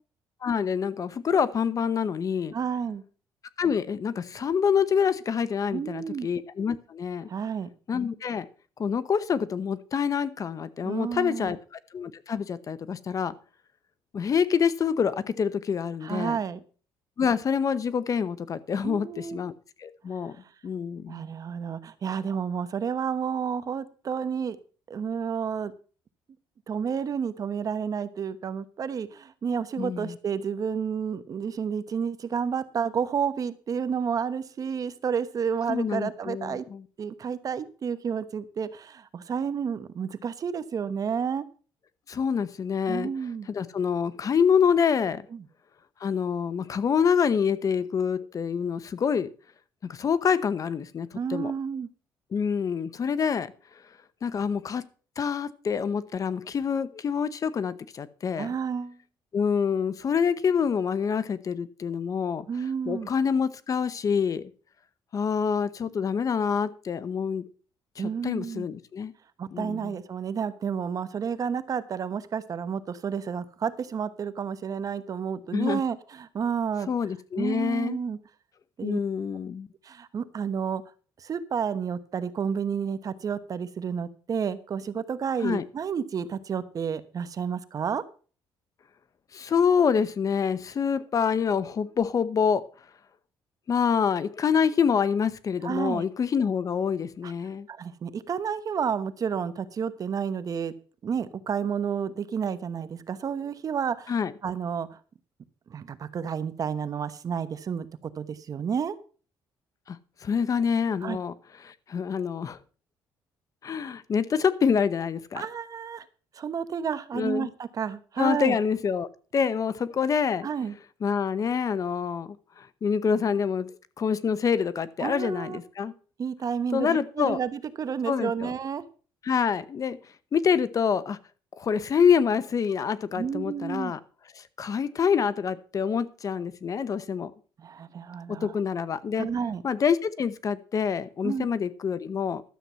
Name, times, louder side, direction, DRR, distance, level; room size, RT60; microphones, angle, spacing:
voice 1, 0.4-2.5 3.6-7.3 7.9-8.5 8.8-11.6 11.9-13.3 14.1-16.4 17.2-19.5 19.8-20.4 20.6-21.2 29.8-30.2 35.7-36.8 42.1-43.1 43.5-45.3 46.0-49.3 49.8-51.5 52.3-53.5 54.2-54.8 55.2-58.5 59.3-62.5 62.9-64.4 65.1-67.4 68.2-69.1 69.5-69.9 75.5-75.8 76.9-78.0 78.8-79.7 85.4-85.6 89.3-92.6 93.7-97.7 104.1-104.3 109.9-111.3 111.6-112.6 113.6-115.4 117.1-117.5 118.2-120.5 121.0-123.7 124.0-125.9 126.7-127.4 128.1-128.5 129.2-130.0 130.3-131.2 131.5-134.0 134.4-137.3 138.3-139.3 139.6-142.4, left 6 dB, 45° left, 16 dB, 0.9 m, -26 dB
voice 2, 2.5-3.0 5.7-6.3 7.3-7.7 10.8-11.5 16.0-16.6 18.8-19.4 21.1-24.6 24.9-25.7 26.7-36.7 37.0-41.4 42.9-43.5 45.3-45.4 51.1-51.9 58.4-59.0 62.5-63.1 68.0-68.7 69.4-76.9 77.4-78.2 78.8-79.0 79.8-80.8 81.2-88.0 95.6-96.0 97.2-97.3 97.7-100.7 101.0-104.1 104.4-105.0 105.7-109.0 111.0-111.2 115.4-116.0 116.3-118.6 120.4-120.8 125.0-125.6 126.2-128.8 133.2-133.9 137.6-138.5 139.2-139.6 141.2-141.5, right 7 dB, 45° right, 14 dB, 1.1 m, -30 dB
12.5 x 7.8 x 5.6 m, 0.39 s
cardioid pair, 100°, 8 cm